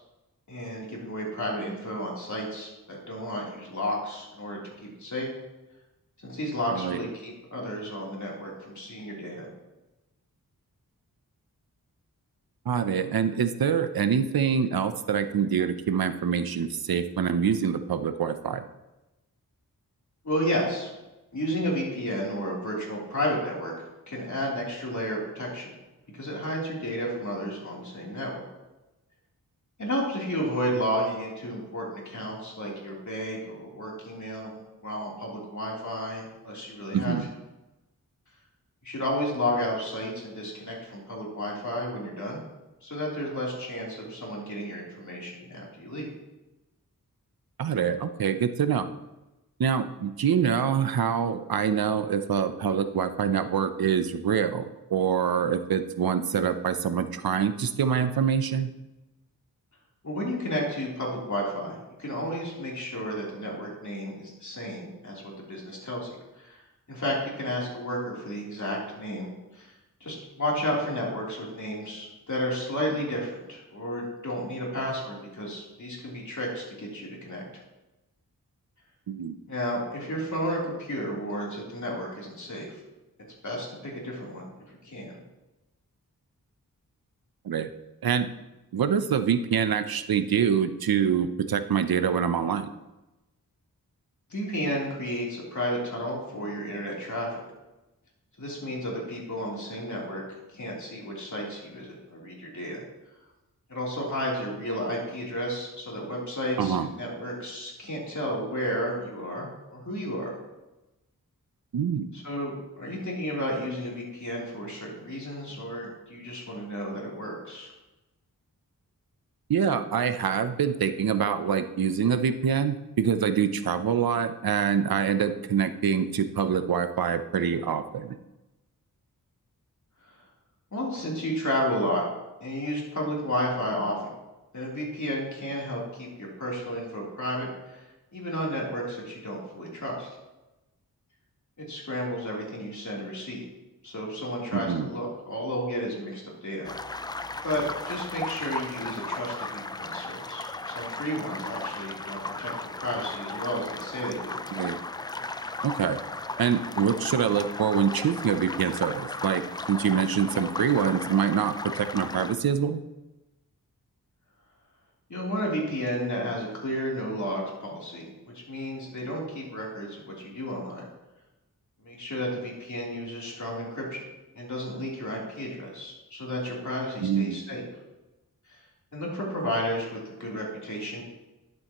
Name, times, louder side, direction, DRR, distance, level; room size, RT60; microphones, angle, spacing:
voice 1, 0.5-5.3 6.2-9.5 20.2-20.9 21.3-23.7 24.1-25.7 26.1-28.4 29.8-34.5 34.8-37.1 38.8-42.4 42.8-46.1 60.0-65.2 65.5-66.6 66.9-69.7 70.0-77.6 79.5-82.8 83.4-84.5 84.8-85.2 94.3-97.4 98.4-100.2 100.5-102.8 103.7-110.3 112.1-117.7 130.7-132.0 132.4-134.1 134.5-137.9 138.1-140.1 141.6-143.5 143.8-146.7 147.4-154.3 165.1-170.9 171.8-174.0 174.3-177.7 178.9-181.0, equal, 55° left, -4 dB, 3.4 m, -32 dB
voice 2, 12.7-18.7 36.9-37.3 47.6-48.9 49.6-58.7 79.1-79.4 87.4-87.7 88.0-88.3 88.7-92.7 106.6-106.9 111.7-112.1 119.5-128.2 144.5-144.9 154.5-154.8 155.6-156.0 156.4-159.4 159.7-162.8 177.0-177.4, right 7 dB, 75° right, 11 dB, 0.7 m, -25 dB
sound 1, 146.6-162.3, left 2 dB, 10° left, 0.3 m, -36 dB
11.5 x 7.7 x 3.0 m, 1.0 s
cardioid pair, 50°, 36 cm